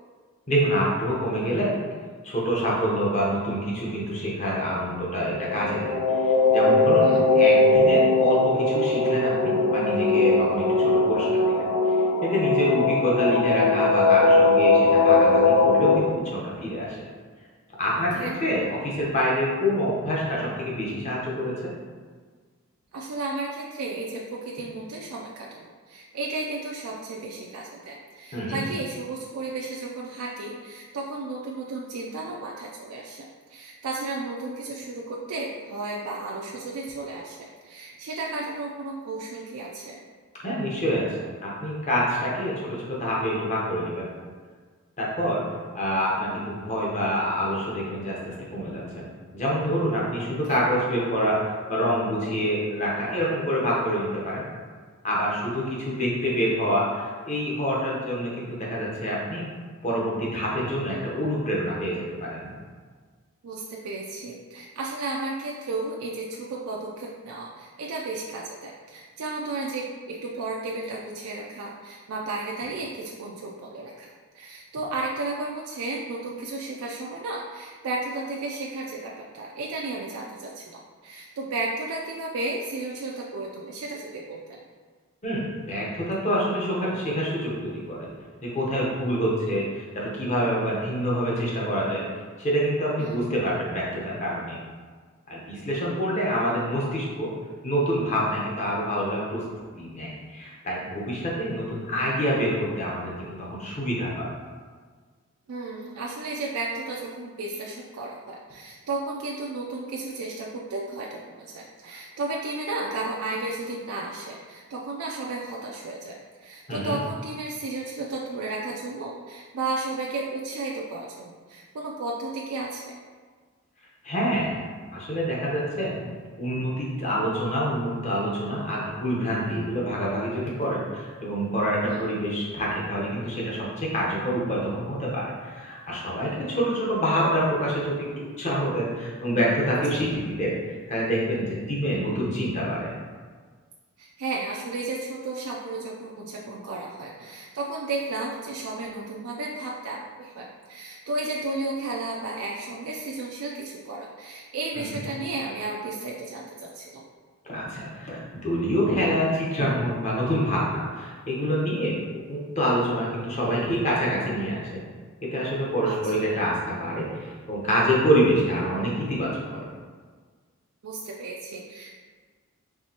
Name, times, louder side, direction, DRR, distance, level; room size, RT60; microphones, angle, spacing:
voice 1, 0.5-1.7 2.2-5.9 6.2-17.1 17.8-21.7 28.3-28.6 40.4-44.1 45.0-45.4 45.7-49.0 49.3-54.4 55.0-59.4 59.8-62.5 85.2-88.1 88.4-92.0 92.4-94.6 95.3-97.3 97.6-99.4 99.8-104.3 116.7-117.0 124.0-124.6 124.9-126.1 126.4-142.9 154.8-155.0 157.4-162.0 162.3-164.7 165.3-169.6, equal, 30° left, -4 dB, 0.9 m, -26 dB
sound 1, 5.3-16.0, left 3 dB, 80° left, 0.5 m, -20 dB
voice 2, 22.9-40.0 50.5-50.6 63.4-74.1 74.3-84.6 93.0-93.2 105.5-123.0 131.8-132.0 139.9-140.0 144.0-157.0 165.9-166.3 170.8-171.9, right 2 dB, 85° right, -2 dB, 0.4 m, -33 dB
4.7 x 3.3 x 2.8 m, 1.6 s
head